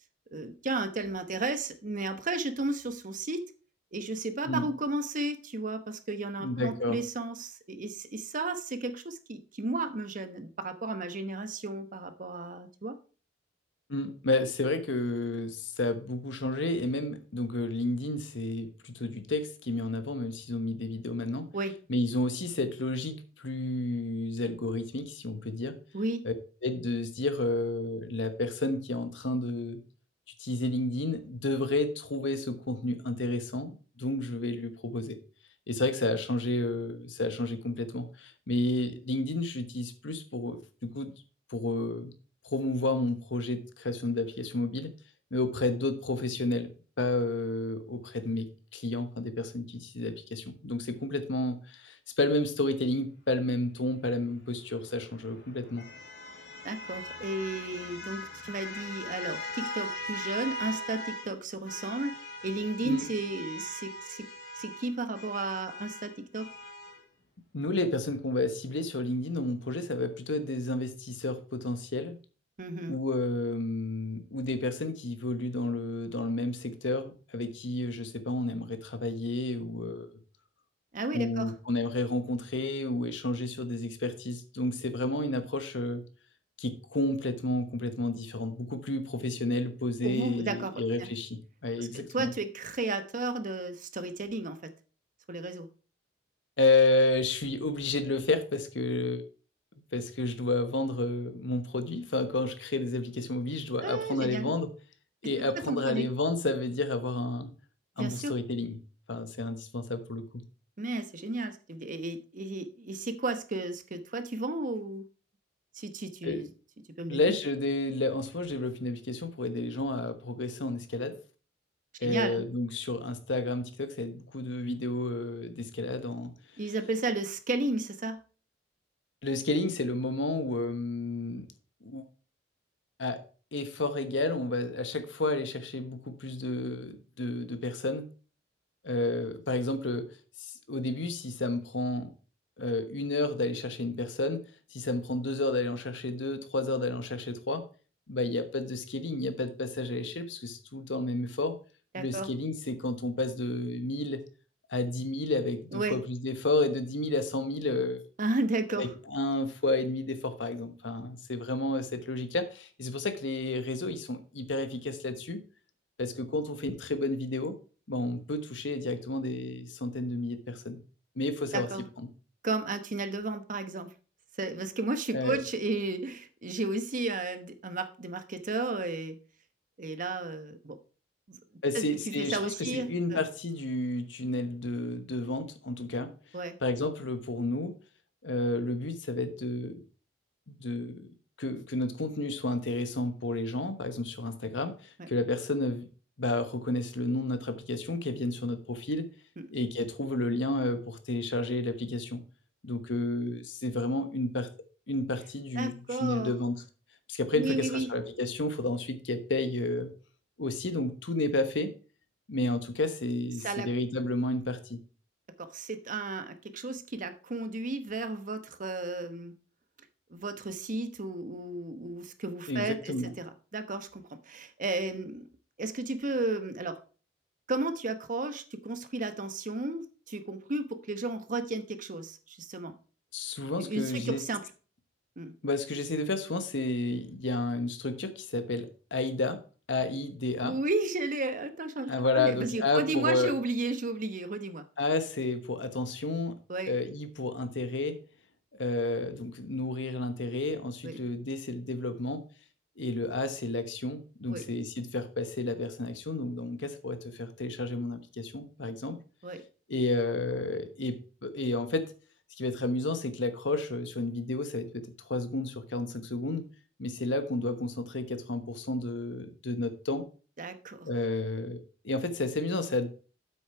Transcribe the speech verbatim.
Heu, tiens, untel m'intéresse, mais après je tombe sur son site et je sais pas par où Mmh. commencer, tu vois? Parce qu'il y en a un peu dans tous les D'accord. sens et et ç et ça, c'est quelque chose qui qui moi me gêne par rapport à ma génération, par rapport à tu vois? Mmh, bah, c'est vrai que ça a beaucoup changé et même donc heu, LinkedIn, c'est plutôt du texte qui est mis en avant, même s'ils ont mis des vidéos maintenant. Oui. Mais ils ont aussi cette logique plus algorithmique, si on peut dire, heu, Oui. et de se dire, heu: «La personne qui est en train de d'utiliser LinkedIn devrait trouver ce contenu intéressant, donc je vais lui proposer» et c'est vrai que ça a changé, heu, ça a changé complètement. Mais LinkedIn, je l'utilise plus pour, heu, du coup, t pour, heu, promouvoir mon projet de création d'applications mobiles, mais auprès d'autres professionnels, pas, heu, auprès de mes clients, enfin des personnes qui utilisent l'application. Donc c'est complètement c'est pas le même storytelling, pas le même ton, pas la même posture, ça change, heu, complètement. D'accord et donc tu m'as dit alors TikTok plus jeune, Insta, TikTok se ressemblent et LinkedIn Mmh. c'est c'est c'est c'est qui par rapport à Insta, TikTok? Nous, les personnes qu'on va cibler sur LinkedIn dans mon projet, ça va plutôt être des investisseurs potentiels Mmh mh. ou hem, ou des personnes qui évoluent dans le dans le même secteur avec qui, heu, je sais pas, on aimerait travailler ou heu, Ah oui, ou d'accord. qu'on aimerait rencontrer ou échanger sur des expertises. Donc c'est vraiment une approche, heu, qui est complètement, complètement différente, beaucoup plus professionnelle, Pour posée vous d'accord, et et OK. réfléchie. Ouais, Parce que toi, tu exactement. es créateur de storytelling, en fait, sur les réseaux? Heu, je suis obligé de le faire parce que parce que je dois vendre, heu, mon produit. Enfin, quand je crée des applications mobiles, je dois Ouais, ouais, apprendre à les génial. vendre Et et c'est quoi ton apprendre à les produit? vendre, ça veut dire avoir un un Bien bon sûr. storytelling. Enfin, c'est indispensable pour le coup. Mais c'est génial ce que tu me dis et et et et c'est quoi ce que ce que toi tu vends ou si si tu Heu, si tu peux me le là, dire? je dé là, en ce moment, je développe une application pour aider les gens à progresser en escalade. Heu, Génial. donc sur Instagram, TikTok, ça va être beaucoup de vidéos, heu, d'escalade en Ils appellent ça le scaling, c'est ça? Le scaling, c'est le moment où, hem, où à effort égal, on va à chaque fois aller chercher beaucoup plus de de de personnes. Heu, par exemple, heu, s au début, si ça me prend, heu, une heure d'aller chercher une personne, si ça me prend deux heures d'aller en chercher deux, trois heures d'aller en chercher trois, bah, il y a pas de scaling, il y a pas de passage à l'échelle parce que c'est tout le temps le même effort. Le D'accord. scaling, c'est quand on passe de mille à dix mille avec deux fois Ouais. plus d'efforts et de dix mille à cent mille, heu, Ah avec d'accord. un fois et demi d'effort, par exemple. Enfin, c'est vraiment, heu, cette logique-là et c'est pour ça que les réseaux, ils sont hyper efficaces là-dessus parce que quand on fait une très bonne vidéo, bah, on peut toucher directement des centaines de milliers de personnes. Mais il faut savoir s'y D'accord. prendre. Comme un tunnel de vente, par exemple? C'est parce que moi, je suis coach Heu et j'ai aussi, heu, des un mar des marketeurs et et là, heu, bon, Bah, peut-être c'est que tu fais c'est je ça pense que c'est aussi? une Heu partie du tunnel de de vente, en tout cas. Ouais. Par exemple, pour nous, heu, le but, ça va être de de que que notre contenu soit intéressant pour les gens, par exemple sur Instagram, Ouais. que la personne, heu, bah, reconnaisse le nom de notre application, qu'elle vienne sur notre profil Mmh. et qu'elle trouve le lien, heu, pour télécharger l'application. Donc heu, c'est vraiment une part une partie du tunnel de D'accord. vente. Parce qu'après, une fois Oui, qu'elle oui, sera sur oui. l'application, il faudra ensuite qu'elle paye, heu, aussi, donc tout n'est pas fait, mais en tout cas, c'est Ça c'est l'a véritablement une partie. D'accord, c'est un quelque chose qui l'a conduit vers votre, hem, votre site ou ou ou ce que vous faites et Exactement. cetera. D'accord, je comprends. Hem, est-ce que tu peux, hem, alors, comment tu accroches, tu construis l'attention, tu conclus pour que les gens retiennent quelque chose, justement? Souvent, U ce une que structure j'ai simple. Mmh. bah, ce que j'essaie de faire souvent, c'est il y a un une structure qui s'appelle AIDA, A-I-D-A. Oui, je l'ai, attends, je Ah je voilà, connais. donc Vas-y, A pour, redis-moi, j'ai heu oublié j'ai oublié, redis-moi. A, c'est pour attention, Ouais. heu, I pour intérêt, heu, donc nourrir l'intérêt. Ensuite, Oui. le D, c'est le développement et le A, c'est l'action. Donc Oui. c'est essayer de faire passer la personne à l'action. Donc dans mon cas, ça pourrait te faire télécharger mon application, par exemple Oui. et heu et p et en fait, ce qui va être amusant, c'est que l'accroche, heu, sur une vidéo, ça va être peut-être trois secondes sur quarante-cinq secondes, mais c'est là qu'on doit concentrer quatre-vingts pour cent de de notre temps. D'accord. Heu et en fait, c'est assez amusant, ça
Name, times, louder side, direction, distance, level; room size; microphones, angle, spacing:
voice 1, 0.3-3.4 3.9-13.0 21.5-21.7 25.9-26.3 56.6-64.2 64.6-66.5 72.6-73.0 80.9-81.5 90.0-91.1 91.8-94.6 95.3-95.7 103.8-104.5 105.4-106.1 108.0-108.3 110.8-115.0 115.7-116.5 117.0-117.2 122.0-122.4 126.6-128.2 151.9-152.3 155.7-156.0 158.2-158.9 171.5-171.9 172.4-173.9 174.4-179.2 179.8-180.8 181.3-181.4 181.7-181.8 182.2-183.2 186.3-186.6 195.0-195.1 205.6-206.3 207.3-207.9 213.4-213.7 215.4-219.3 220.1-225.3 225.6-226.8 227.5-232.7 233.6-234.4 235.2-235.3 240.4-244.6 246.5-246.7 250.8-251.0 254.3-254.4 259.2-259.4 270.4-270.9, right 2 dB, 45° right, 1.0 m, -33 dB
voice 2, 6.4-7.0 13.9-21.5 21.9-25.8 26.2-26.3 26.6-29.8 30.4-35.2 35.7-41.1 41.5-42.1 42.4-44.9 45.3-46.7 47.0-55.9 62.8-63.0 67.5-72.2 72.9-80.1 81.1-86.1 86.6-92.3 96.6-99.2 99.9-104.7 105.2-107.5 108.0-108.8 109.1-110.4 116.2-116.4 117.1-121.2 122.0-126.3 129.2-131.5 131.8-132.0 133.0-133.2 133.5-138.1 138.8-140.1 140.4-142.1 142.6-147.6 148.1-151.6 151.9-154.2 154.7-158.0 158.8-165.4 166.0-167.6 167.9-170.8 171.2-171.7 172.0-172.1 175.1-175.4 181.6-186.1 186.6-187.7 188.2-189.8 190.5-191.1 191.4-195.9 196.2-199.1 199.5-202.2 202.6-204.5 204.9-206.6 207.1-209.9 210.4-211.7 212.3-214.8 222.5-223.1 233.1-234.2 235.4-239.4 239.7-240.5 241.9-243.3 244.8-246.4 246.7-248.0 248.6-252.3 252.8-259.0 259.7-261.9 262.4-266.5 266.8-270.1 270.8-271.6 271.8-272.9, left 2 dB, 85° left, 1.1 m, -31 dB
sound 1, 54.7-61.3 61.7-67.0, left 1 dB, 65° left, 2.0 m, -40 dB
8.0 x 6.3 x 4.6 m
head